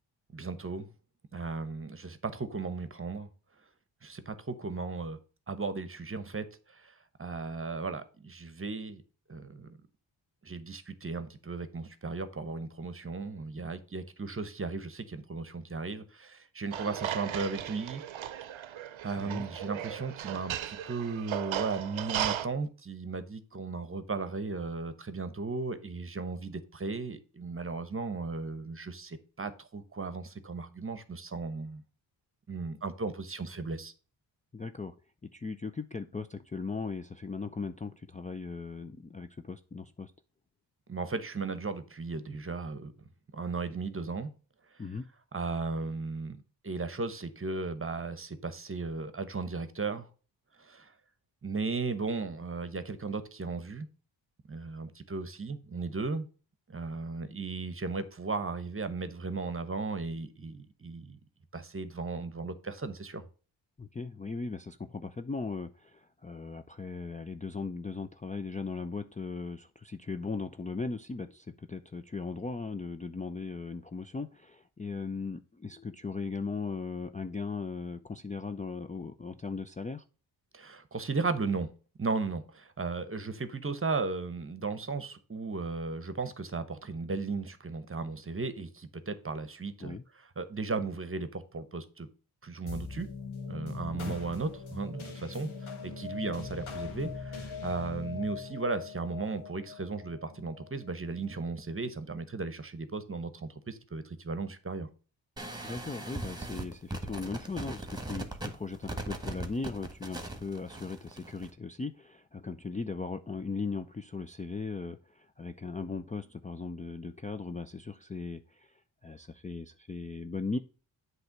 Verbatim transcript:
Bientôt. Hem, je sais pas trop comment m'y prendre. Je sais pas trop comment, heu, aborder le sujet en fait. Heu, voilà, je vais, heu, j'ai discuté un petit peu avec mon supérieur pour avoir une promotion. Il y a il y a quelque chose qui arrive, je sais qu'il y a une promotion qui arrive. J'ai eu une conversation un peu avec lui. Hem, j'ai l'impression qu'il m'a un petit peu, heu, voilà, mis en attente. Il m'a dit qu'on en reparlerait, heu, très bientôt et j'ai envie d'être prêt et malheureusement, heu, je sais pas trop quoi avancer comme argument. Je me sens, mmh, un peu en position de faiblesse. D'accord et tu tu occupes quel poste actuellement et ça fait maintenant combien de temps que tu travailles, heu, avec ce poste dans ce poste? Bah, en fait, je suis manager depuis, heu, déjà, heu, un an et demi, deux ans. Mmh mh. Hem et la chose, c'est que, bah, c'est passé, heu, adjoint directeur. Mais bon, heu, il y a quelqu'un d'autre qui est en vue, heu, un petit peu aussi. On est deux, heu et j'aimerais pouvoir arriver à me mettre vraiment en avant et et et et passer devant devant l'autre personne, c'est sûr. OK, oui, oui, bah, ça se comprend parfaitement, heu heu, après, allez, deux ans de deux ans de travail déjà dans la boîte, heu, surtout si tu es bon dans ton domaine aussi, bah, c'est peut-être, tu es en droit, hein, de de demander, heu, une promotion et hem, est-ce que tu aurais également, heu, un gain, heu, considérable dans au en termes de salaire? Considérable, non. Non, non, non. Heu, je fais plutôt ça, hem, dans le sens où, heu, je pense que ça apporterait une belle ligne supplémentaire à mon C V et qui peut-être par la suite, heu Oui. heu, déjà m'ouvrirait les portes pour le poste plus ou moins d'au-dessus, heu, à un moment ou à un autre, hein, de toute façon et qui lui a un salaire plus élevé. Heu, mais aussi voilà, si à un moment, pour X raison, je devais partir de l'entreprise, bah, j'ai la ligne sur mon C V et ça me permettrait d'aller chercher des postes dans d'autres entreprises qui peuvent être équivalents ou supérieurs. D'accord, oui, bah, c'est c'est effectivement une bonne chose, hein, parce que tu tu te projettes un petit peu pour l'avenir, heu, tu veux un petit peu assurer ta sécurité aussi, heu, comme tu le dis, d'avoir en une ligne en plus sur le C V, heu, avec un un bon poste, par exemple, de de cadre, bah, c'est sûr que c'est, heu, ça fait ça fait bonne mine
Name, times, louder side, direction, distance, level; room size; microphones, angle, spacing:
voice 1, 0.3-0.9 1.3-3.3 4.0-5.2 5.5-6.9 7.2-9.0 9.3-9.7 10.4-18.3 19.0-31.8 32.5-33.9 40.9-42.9 43.3-44.3 45.3-50.1 50.6-50.9 51.4-53.9 54.5-56.3 56.7-61.2 61.5-63.2 80.5-81.7 82.0-92.1 92.4-93.1 93.5-104.9, right 4 dB, 25° right, 1.0 m, -36 dB
sound 1, 16.7-22.5, right 11 dB, 75° right, 0.7 m, -36 dB
voice 2, 34.5-34.9 35.3-40.1 44.8-45.1 63.8-80.0 89.8-90.0 93.9-94.2 105.6-120.6, left 4 dB, 15° left, 0.5 m, -38 dB
sound 2, 92.7-101.4, left 5 dB, 80° left, 1.5 m, -41 dB
sound 3, 105.4-111.5, right 2 dB, 10° right, 1.5 m, -39 dB
7.8 x 3.2 x 5.8 m
cardioid pair, 50°, 48 cm